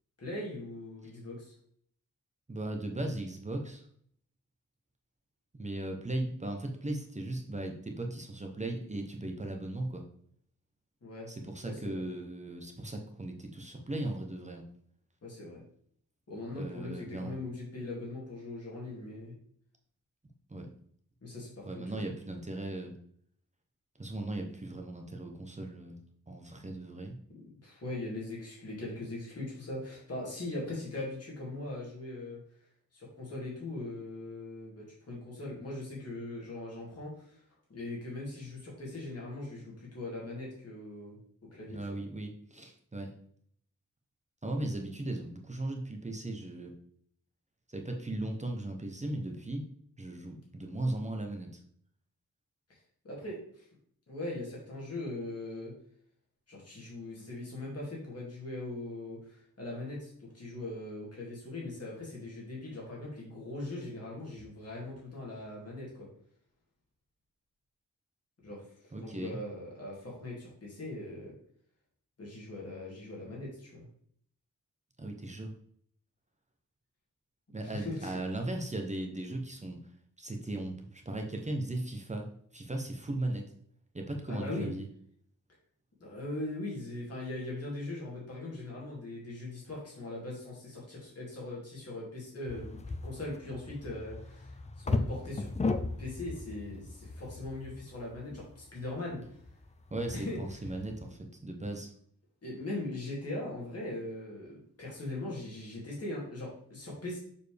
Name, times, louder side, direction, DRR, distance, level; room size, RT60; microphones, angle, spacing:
voice 1, 0.2-1.5 11.0-11.3 11.6-12.0 15.2-15.6 16.3-19.3 21.2-22.0 27.6-32.4 32.9-37.4 37.7-41.2 41.5-42.0 52.7-52.8 53.0-53.7 54.1-55.7 56.5-66.1 68.4-71.3 72.2-73.8 77.6-78.1 84.3-84.7 86.0-95.5 96.0-99.2 100.1-100.4 102.4-107.2, left 2 dB, 45° left, -4 dB, 2.4 m, -40 dB
voice 2, 2.5-3.8 5.6-10.0 11.3-14.6 16.5-17.3 20.5-20.7 21.7-22.9 24.0-26.0 26.3-27.2 41.7-43.1 44.4-46.7 47.7-49.7 50.0-51.6 68.9-69.4 75.0-75.5 77.5-79.8 80.2-83.5 83.9-84.9 99.9-101.9, right 1 dB, 20° right, 2 dB, 0.8 m, -37 dB
sound 1, 92.5-101.1, left 3 dB, 20° left, 0.4 m, -37 dB
6.8 x 4.4 x 3.4 m, 0.63 s
wide cardioid pair, 145°, 34 cm